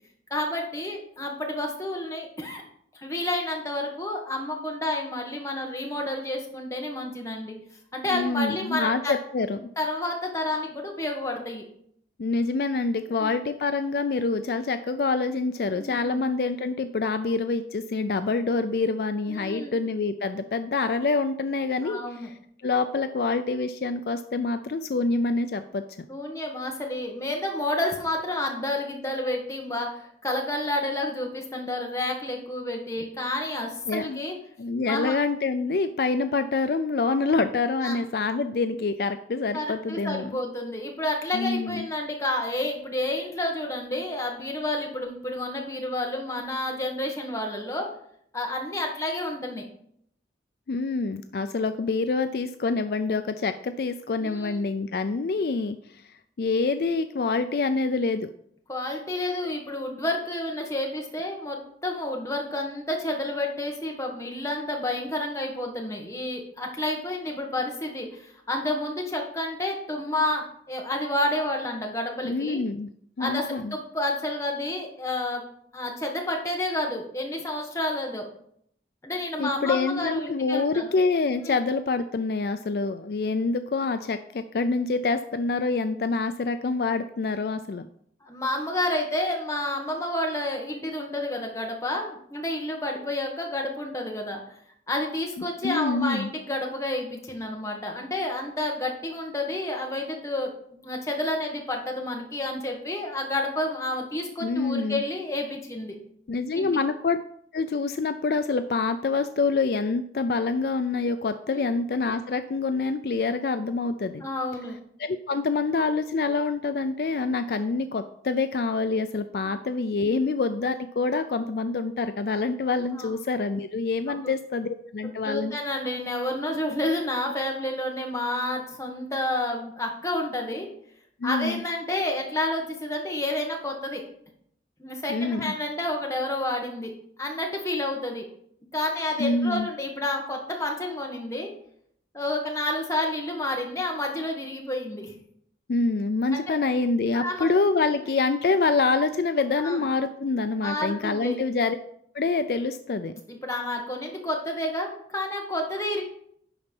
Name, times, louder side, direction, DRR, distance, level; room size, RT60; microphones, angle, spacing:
voice 1, 0.3-2.6 2.9-7.5 7.9-9.1 9.8-11.6 13.2-13.4 15.7-16.2 19.3-19.7 21.8-22.3 26.1-34.4 34.9-35.1 37.8-38.0 39.5-47.9 48.3-49.6 54.2-54.6 58.7-72.6 73.2-75.4 75.7-78.2 79.0-80.9 81.4-81.6 88.2-94.4 94.9-105.9 106.5-106.8 111.5-111.7 114.2-114.8 122.9-123.1 125.2-130.7 131.2-134.0 134.8-136.9 137.2-138.2 138.7-141.5 142.1-145.1 146.5-146.6 147.1-147.5 147.8-147.9 149.6-149.8 150.6-151.4 153.3-156.0, left 1 dB, 15° left, 1 dB, 1.4 m, -30 dB
voice 2, 8.1-9.7 12.2-22.3 22.6-25.8 33.9-34.2 34.6-40.3 41.3-41.9 50.7-56.0 56.4-58.3 72.2-72.9 73.2-73.7 79.4-87.9 95.6-96.3 104.4-105.0 106.3-107.2 107.5-114.2 115.0-125.5 131.2-131.6 135.1-135.5 139.2-139.7 145.7-151.8 152.1-153.1, left 4 dB, 60° left, 10 dB, 0.4 m, -26 dB
11.0 x 4.0 x 5.3 m, 0.68 s
head